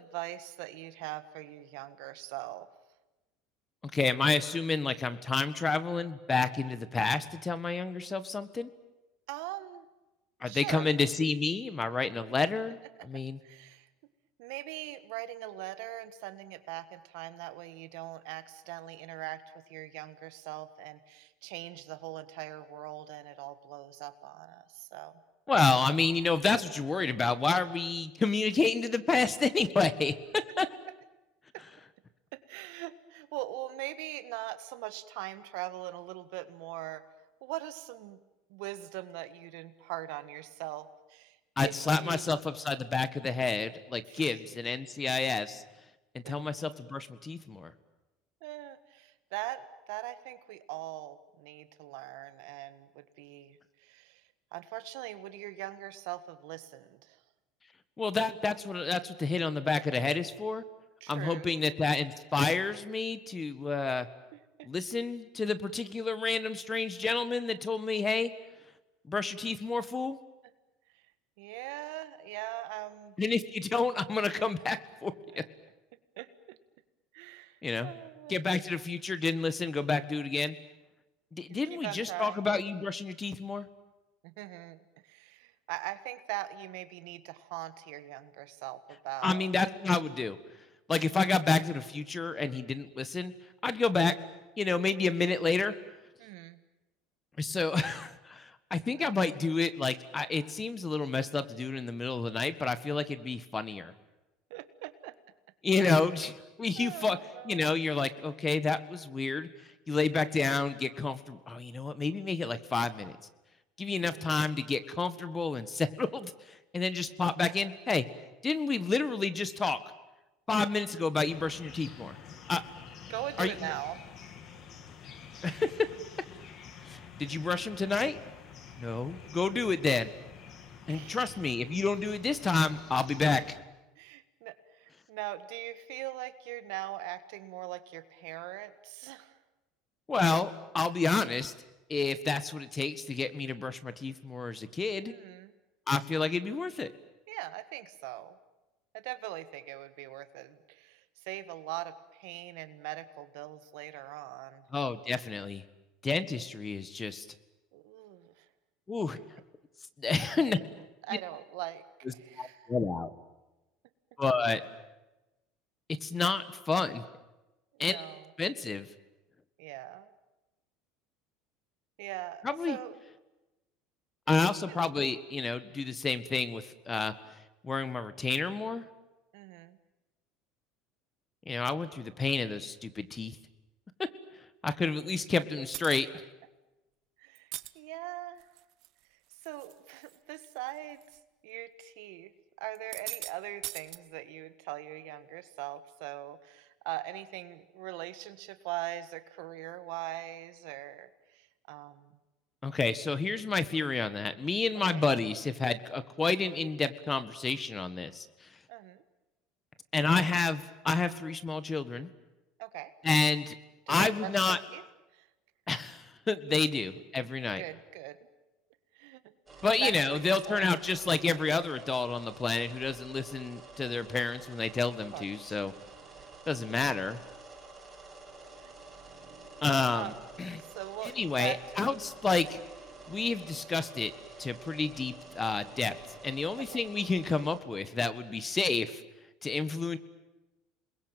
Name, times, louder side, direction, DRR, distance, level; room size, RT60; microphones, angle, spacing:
voice 1, 0.0-2.7 9.3-9.9 10.4-10.9 13.4-13.9 14.4-25.2 31.5-31.6 32.3-37.0 37.4-38.2 38.5-41.4 41.6-42.4 44.1-44.4 46.2-46.4 48.4-54.2 54.5-57.2 61.0-61.5 64.3-64.7 70.9-71.0 71.4-73.2 75.3-75.4 76.2-76.6 77.1-78.4 81.6-82.5 84.2-89.5 96.2-96.6 104.5-105.1 105.9-106.1 106.7-107.8 114.1-114.3 123.1-124.3 127.2-127.4 130.9-131.4 134.0-139.4 145.0-145.5 147.3-148.4 148.9-154.6 157.7-158.4 161.0-162.7 167.7-168.3 169.6-170.1 172.0-172.9 174.7-174.8 179.3-179.8 187.2-188.5 189.4-191.0 191.4-192.3 192.6-202.1 204.9-205.0 208.7-209.0 212.6-212.9 213.9-214.8 215.1-215.3 217.6-218.2 218.9-219.2 219.6-220.7 225.1-225.3 228.6-228.7 229.9-230.1 230.6-231.8 236.7-236.8, right 16 dB, 75° right, 12 dB, 1.7 m, -41 dB
voice 2, 3.9-8.7 10.4-13.4 25.5-30.1 30.6-30.7 41.6-45.6 46.1-47.7 58.0-60.6 61.1-64.1 64.6-68.3 69.1-70.2 73.2-75.1 77.6-77.9 78.3-80.6 81.3-83.7 89.2-90.4 90.9-93.3 93.6-94.1 94.6-95.7 97.4-103.9 105.6-107.2 107.4-109.5 109.9-113.1 113.8-118.0 118.4-119.8 120.5-122.2 122.5-122.6 123.4-123.7 125.4-125.9 126.8-128.2 128.8-130.1 130.9-133.6 140.1-141.5 141.9-145.1 145.9-146.9 154.7-155.6 156.0-157.3 158.9-159.2 160.0-160.6 162.4-163.1 164.2-164.6 166.0-167.0 167.8-168.0 168.4-168.9 172.4-172.8 174.3-177.1 177.6-178.8 181.4-183.4 184.6-186.1 202.6-208.3 209.9-212.1 213.0-213.5 213.9-214.6 215.7-217.6 219.6-225.7 226.5-227.2 229.6-230.1 230.4-230.6 231.1-232.6 233.1-234.1 234.4-236.0 236.2-239.0 239.4-240.0, left 4 dB, 20° left, 14 dB, 1.6 m, -30 dB
sound 1, 121.2-133.6, left 7 dB, 45° left, 2.7 m, -49 dB
Glass on Glass, 185.7-186.1 187.3-187.7 188.4-188.9 189.3-189.7 190.0-190.2 191.0-191.1 192.7-193.3 193.6-194.0, right 17 dB, 55° right, 1.1 m, -39 dB
sound 2, 219.5-237.6, right 3 dB, 15° right, 6.3 m, -50 dB
28.0 x 21.5 x 9.1 m, 1.0 s
supercardioid pair, 130°, 0 cm